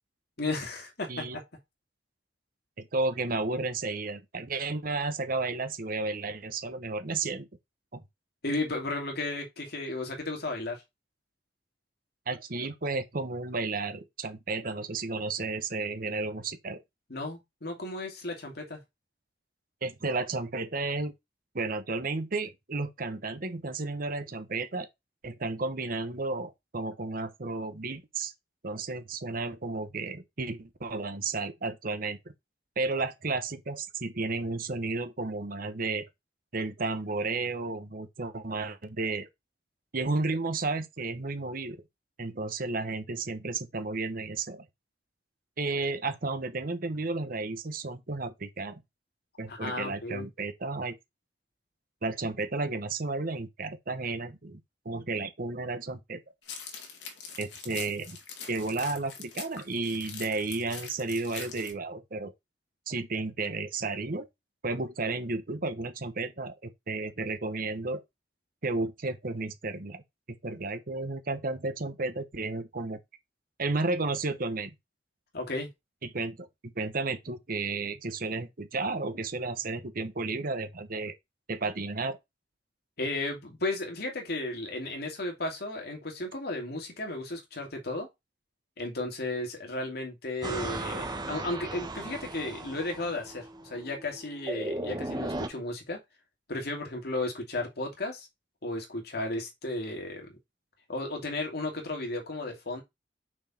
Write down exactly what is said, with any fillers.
Y es como que me aburre enseguida. ¿Para qué me vas a sacar a bailar si voy a bailar yo solo? Mejor me siento. Y, por por ejemplo, ¿qué, qué, qué- o sea, ¿qué te gusta bailar? Aquí pues es común bailar champeta, no sé si conoces ese género musical. No, no, ¿cómo es la champeta? Este, la champeta es, bueno, actualmente los cantantes que están saliendo ahora de champeta están combinando como con afro beats, entonces suena como que tipo danzal actualmente. Pero las clásicas sí tienen un sonido como más de del tamboreo, mucho más de, y es un ritmo, sabes, que es muy movido, entonces la gente siempre se está moviendo en ese baile. Eh, hasta donde tengo entendido, las raíces son pues africanas, pues porque Ah, ok. la champeta, la, la champeta la que más se baila en Cartagena, como que la cuna de la champeta, este, llegó la, la africana y de ahí han salido varios derivados, pero si te interesaría, puedes buscar en YouTube alguna champeta, este, te recomiendo que busques pues míster Black. míster Black es un cantante de champeta que es como el más reconocido actualmente. Ok. Y, cuento, y cuéntame tú qué, qué sueles escuchar o qué sueles hacer en tu tiempo libre, además de, de patinar. Eh, pues fíjate que en, en eso de paso, en cuestión como de música, me gusta escucharte todo. Entonces, realmente, au- aunque eh, que fíjate que lo he dejado de hacer, o sea, ya casi, eh, ya casi no escucho música. Prefiero, por ejemplo, escuchar podcast o escuchar este, o, o tener uno que otro video como de fondo.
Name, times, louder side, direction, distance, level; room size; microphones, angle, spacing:
voice 1, 0.4-1.2 8.4-10.8 17.1-18.8 49.5-50.3 75.3-75.7 83.0-88.1 88.8-96.0 96.5-98.3 98.6-100.4 100.9-102.8, left 2 dB, 65° left, 2.4 m, -34 dB
voice 2, 2.8-7.5 7.9-8.0 12.3-16.8 19.8-21.1 21.5-24.9 25.2-28.3 28.6-32.2 32.8-36.0 36.5-39.3 39.9-41.8 42.2-44.7 45.6-48.8 49.4-50.9 52.0-54.6 54.8-56.2 57.4-58.2 58.5-62.3 62.9-64.3 64.6-68.0 68.6-70.0 70.3-73.0 73.6-74.7 76.0-81.1 81.5-82.2, right 3 dB, 55° right, 1.0 m, -32 dB
sound 1, 56.4-61.7, left 6 dB, 85° left, 2.2 m, -43 dB
sound 2, 90.4-95.5, right 2 dB, 25° right, 0.9 m, -37 dB
6.1 x 4.6 x 4.3 m
head